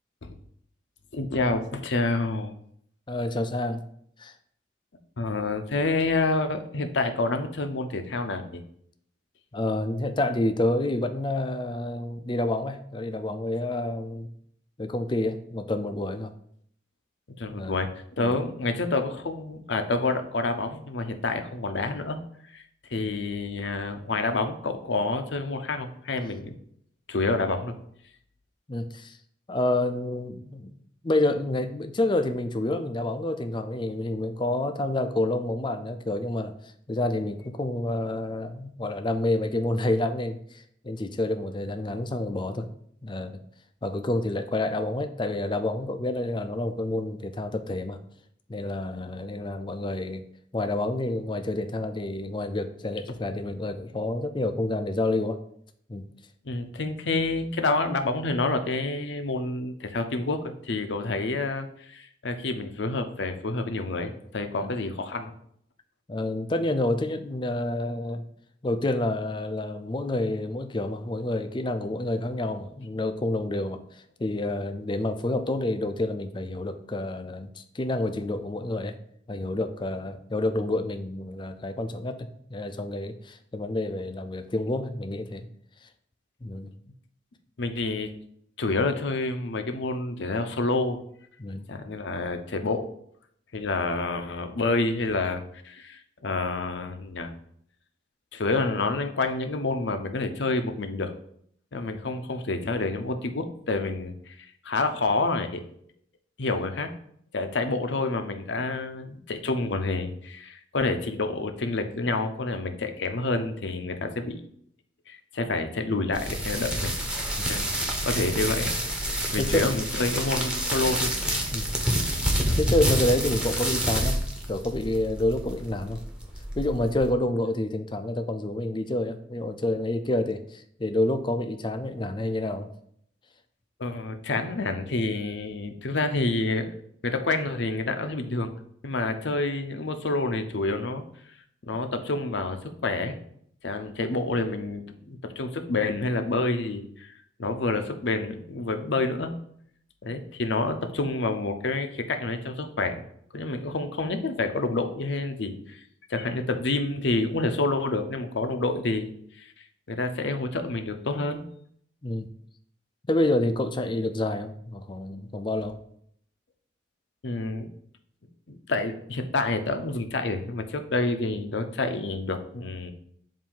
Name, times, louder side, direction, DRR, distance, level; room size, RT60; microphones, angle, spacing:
voice 1, 1.1-2.5 5.2-8.6 17.4-22.2 22.5-22.6 22.9-26.6 27.1-27.7 56.4-65.3 87.6-88.1 88.6-91.0 91.7-92.9 93.5-97.3 98.3-101.1 101.7-104.3 104.6-105.6 106.4-106.9 107.3-114.4 115.1-117.1 117.5-117.6 118.0-118.7 119.3-121.1 133.8-136.7 137.0-138.5 138.8-141.0 141.7-143.1 143.6-147.1 147.4-149.3 150.0-153.0 153.3-155.8 156.1-159.1 159.4-159.5 159.9-161.4 167.2-167.7 168.7-172.9, left 3 dB, 65° left, 7 dB, 0.7 m, -28 dB
voice 2, 3.1-3.8 4.2-4.3 9.5-14.3 14.8-16.3 17.5-17.8 18.2-18.4 23.0-23.2 28.7-29.2 29.5-30.7 31.0-36.5 36.9-42.7 43.0-43.4 43.8-48.0 48.5-50.2 50.5-55.4 55.9-56.0 64.5-64.7 66.1-68.2 68.6-78.9 79.3-85.5 86.4-86.7 91.4-91.7 117.4-117.5 119.4-119.7 121.5-121.7 122.5-124.2 124.5-126.0 126.6-132.7 162.0-162.3 163.1-165.8, left 1 dB, 25° left, 8 dB, 0.5 m, -28 dB
sound 1, 116.1-127.1, equal, 5° right, 0.8 m, -28 dB
7.4 x 2.7 x 5.4 m, 0.67 s
head